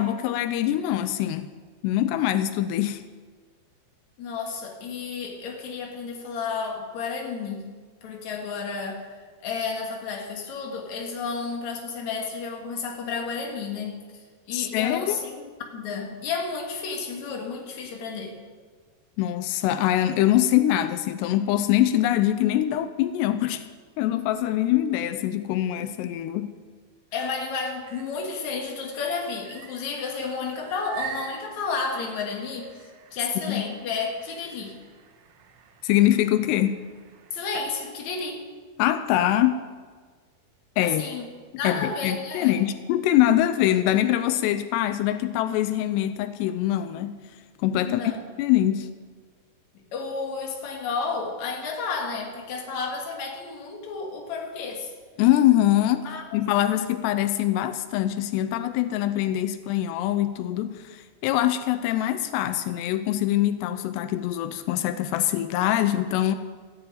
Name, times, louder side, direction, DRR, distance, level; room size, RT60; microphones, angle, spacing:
voice 1, 0.0-1.5 1.8-3.0 14.5-15.2 19.2-23.6 24.0-26.5 33.5-33.6 35.8-36.8 38.8-39.6 40.8-41.0 41.6-47.2 47.6-48.0 48.4-48.9 55.2-66.4, left 13 dB, 85° left, 11 dB, 2.8 m, -23 dB
voice 2, 4.2-7.6 8.0-15.4 15.7-18.3 27.1-34.8 37.3-38.4 40.8-41.3 41.6-42.6 47.8-48.3 49.7-54.9 56.0-56.2, left 5 dB, 50° left, 1 dB, 3.0 m, -32 dB
sound 1, 27.6-37.7, right 7 dB, 75° right, 1.7 m, -45 dB
14.5 x 10.0 x 8.9 m, 1.5 s
omnidirectional pair, 4.8 m